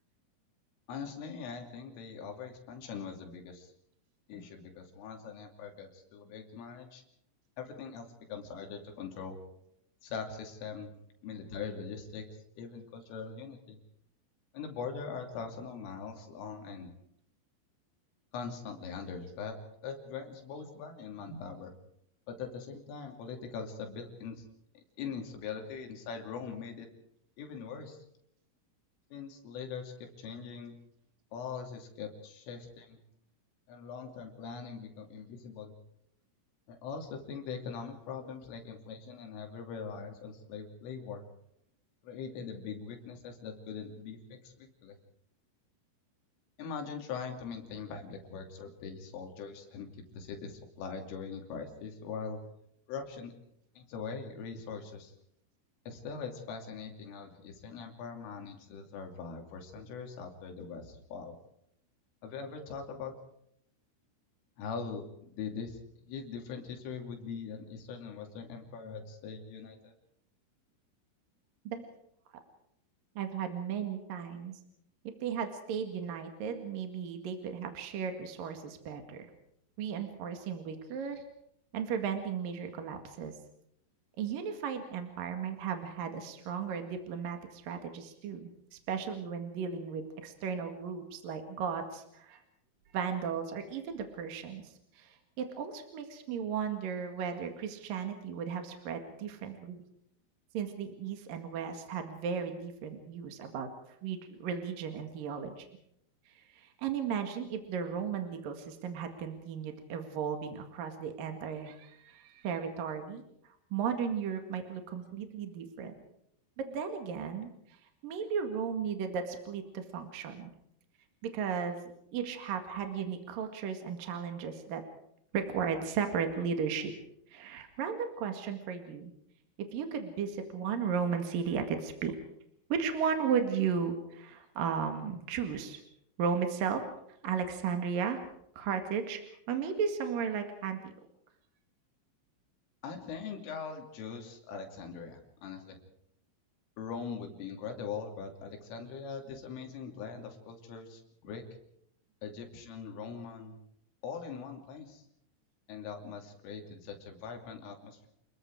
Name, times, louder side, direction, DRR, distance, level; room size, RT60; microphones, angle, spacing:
voice 1, 0.9-3.7 4.3-7.0 7.6-9.4 10.0-10.9 11.2-12.3 12.5-13.8 14.5-16.9 18.3-19.6 19.8-21.7 22.3-24.5 25.0-26.9 27.4-28.0 29.1-30.8 31.3-33.0 33.7-35.8 36.7-41.2 42.0-45.0 46.6-52.4 52.9-53.3 53.8-55.1 55.9-61.4 62.2-63.1 64.6-69.9 142.8-145.8 146.8-151.4 152.2-153.6 154.0-155.0 155.7-158.1, left 5 dB, 75° left, 3 dB, 5.4 m, -42 dB
voice 2, 73.2-74.6 75.2-79.3 79.8-81.2 81.7-83.3 84.2-92.4 92.9-99.8 100.5-103.7 104.0-105.7 106.3-115.9 116.6-120.5 121.2-124.8 125.3-126.9 127.3-129.1 129.7-132.1 132.7-135.8 136.2-136.8 137.2-138.2 138.6-139.2 139.5-140.9, right 7 dB, 55° right, 6 dB, 3.0 m, -35 dB
29.0 x 21.5 x 4.8 m, 0.73 s
omnidirectional pair, 5.9 m